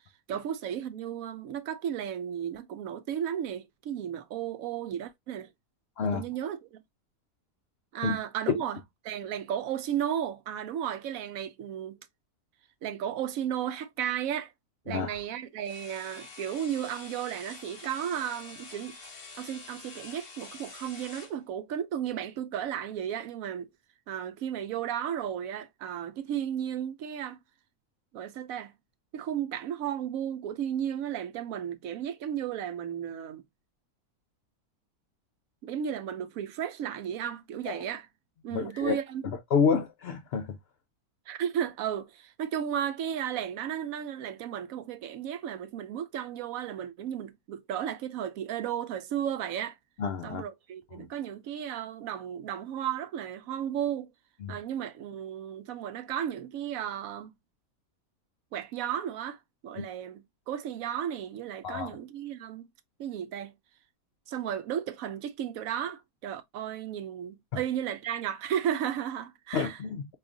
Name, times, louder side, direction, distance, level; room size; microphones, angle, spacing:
voice 1, 0.3-5.5 6.0-6.8 7.9-8.8 9.0-12.0 12.8-14.5 14.9-19.0 19.4-23.7 24.1-27.4 28.1-28.7 29.1-33.4 35.6-38.1 38.4-39.2 41.3-49.8 50.2-54.1 54.5-57.3 58.5-62.7 63.0-63.5 64.3-69.8, right 9 dB, 70° right, 0.9 m, -34 dB
sound 1, 15.6-21.4, left 3 dB, 45° left, 1.0 m, -47 dB
voice 2, 38.5-39.0 39.5-40.6 50.0-50.4 51.0-51.1 54.4-54.6 59.8-59.9 61.6-61.9 69.5-70.1, left 6 dB, 75° left, 0.5 m, -28 dB
4.7 x 2.8 x 2.5 m
omnidirectional pair, 1.6 m